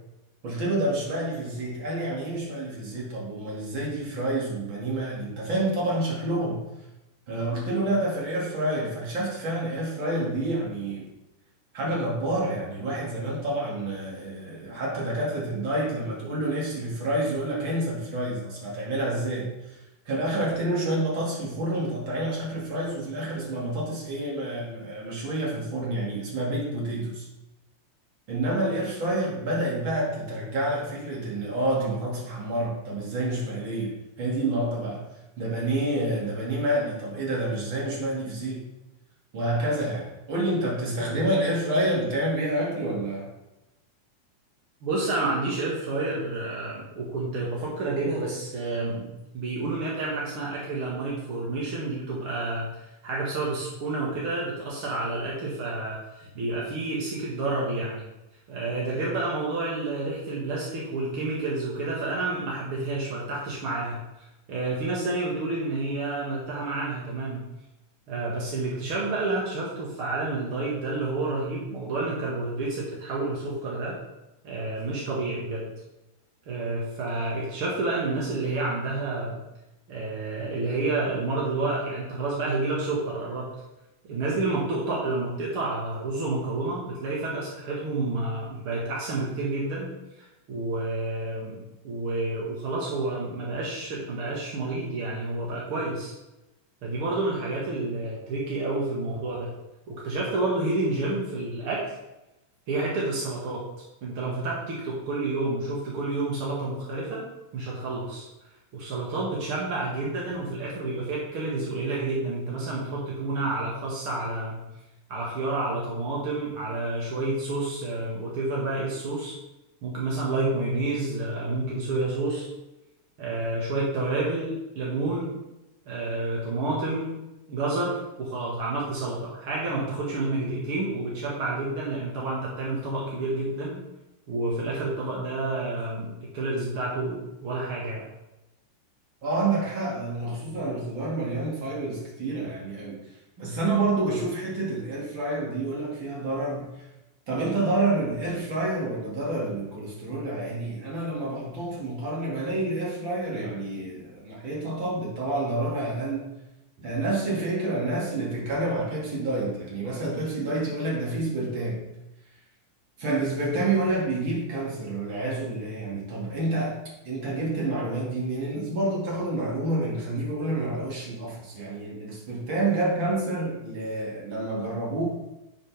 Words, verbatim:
قلت له ده مش مقلي في الزيت. قال لي يعني ايه مش مقلي في الزيت؟ طب امال ازاي دي فرايز وبانيه مقلي؟ انت فاهم طبعا شكلهم. آه، قلت له لا ده في الاير فراير. فاكتشفت فعلا الاير فراير دي يعني حاجه جباره. يعني الواحد زمان طبعا آه، حتى دكاتره الدايت لما تقول له نفسي في فرايز يقول لك انسى الفرايز، اصل هتعملها ازاي؟ كان اخرك ترمي شويه بطاطس في الفرن متقطعين على شكل فرايز، وفي الاخر اسمها بطاطس ايه م- مشويه في الفرن، يعني اسمها بيك بوتيتوس. انما الاير فراير بدات بقى تترجع لك فكره ان اه دي بطاطس محمره، طب ازاي مش مقليه؟ هي دي اللقطه بقى. ده بانيه ده بانيه مقلي، طب ايه ده ده مش ازاي مش مقلي في زيت؟ وهكذا يعني. قول لي انت بتستخدمها الاير فراير بتعمل بيها اكل ولا؟ بص انا ما عنديش اير فراير، آه، وكنت بفكر اجيبها، بس آه، بيقولوا ان هي بتعمل حاجه اسمها اكريلاميد فورميشن. دي بتبقى حاجه بسبب السخونه وكده بتاثر على الاكل، فبيبقى فيه سيكه ضرر يعني. آه، ده غير بقى موضوع ال- ريحه البلاستيك والكيميكالز وكده، فانا ما حبيتهاش، ما ارتحتش معاها. آه، في ناس تانية بتقول ان هي مرتاحه معاها تمام. آه، بس الاكتشاف بقى اللي انا اكتشفته في عالم الدايت ده اللي هو رهيب، موضوع ان الكربوهيدرات بتتحول لسكر ده آه، مش طبيعي بجد. آه، فاكتشفت بقى ان الناس اللي هي عندها آه، اللي هي المرض اللي هو يعني انت خلاص بقى هيجي لك سكر قربت، الناس دي لما بتقطع لما بتقطع رز ومكرونة بتلاقي فجأة صحتهم آه، بقت احسن بكتير جدا. و... و... وخلاص هو ما بقاش ما بقاش مريض، يعني هو بقى كويس. فدي برضو من الحاجات التريكي قوي في الموضوع ده. واكتشفت برضو هيدن جيم في الاكل، هي حتة السلطات. انت لو فتحت تيك توك كل يوم وشفت كل يوم سلطة مختلفة مش هتخلص. والسلطات بتشبع جدا، وفي الاخر بيبقى فيها كالوريز قليلة جدا. انت مثلا بتحط تونة على خس على على خيارة على طماطم على شوية صوص، وات ايفر بقى ايه الصوص، ممكن مثلا لايت مايونيز، آه، ممكن صويا صوص، آه، شوية توابل، ليمون، آه، طماطم، جزر، وخلاص عملت سلطة. حاجة ما بتاخدش منك دقيقتين وبتشبع جدا، لأن طبعا أنت بتعمل طبق كبير جدا، وفي الآخر الطبق ده آه، الكالوريز بتاعته ولا حاجة يعني. اه عندك حق، وخصوصا الخضار مليان فايبرز كتيرة يعني قوي. بس انا برضو بشوف حتة الاير فراير دي يقولك فيها ضرر. طب انت ضرر الاير فراير ولا ضرر ان الكوليسترول عالي؟ انا لما بحطهم في مقارنة بلاقي الاير فراير يعني ناحيتها طب طبعا ضررها اقل. نفس الفكرة الناس اللي بتتكلم على بيبسي دايت، يعني مثلا بيبسي دايت يقولك ده فيه سبرتام، فالاسبرتام يقول لك بيجيب كانسر والعياذ بالله. يعني طب انت انت جبت المعلومات دي منين؟ الناس برضو بتاخد المعلومه من، خليني اقول، من على وش القفص. يعني الاسبرتام جاب كانسر ل... لما جربوه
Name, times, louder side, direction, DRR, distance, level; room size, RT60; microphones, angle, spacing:
voice 1, 0.4-6.6 7.3-11.1 11.7-19.8 20.1-27.3 28.3-35.0 35.4-38.6 39.3-43.3 139.2-143.0 143.4-146.9 147.3-156.3 156.8-161.8 163.0-166.8 167.0-175.0, right 2 dB, 35° right, -4 dB, 2.1 m, -28 dB
voice 2, 44.8-52.7 53.0-58.1 58.5-64.0 64.5-67.4 68.1-74.0 74.4-75.7 76.5-79.4 79.9-83.5 84.1-96.1 96.8-99.5 99.9-101.9 102.7-103.6 104.0-107.3 107.5-108.3 108.7-114.6 115.1-119.3 119.8-122.5 123.2-125.4 125.8-127.2 127.5-133.8 134.3-138.0, right 2 dB, 65° right, -5 dB, 1.3 m, -29 dB
10.5 x 7.7 x 3.5 m, 0.96 s
omnidirectional pair, 5.5 m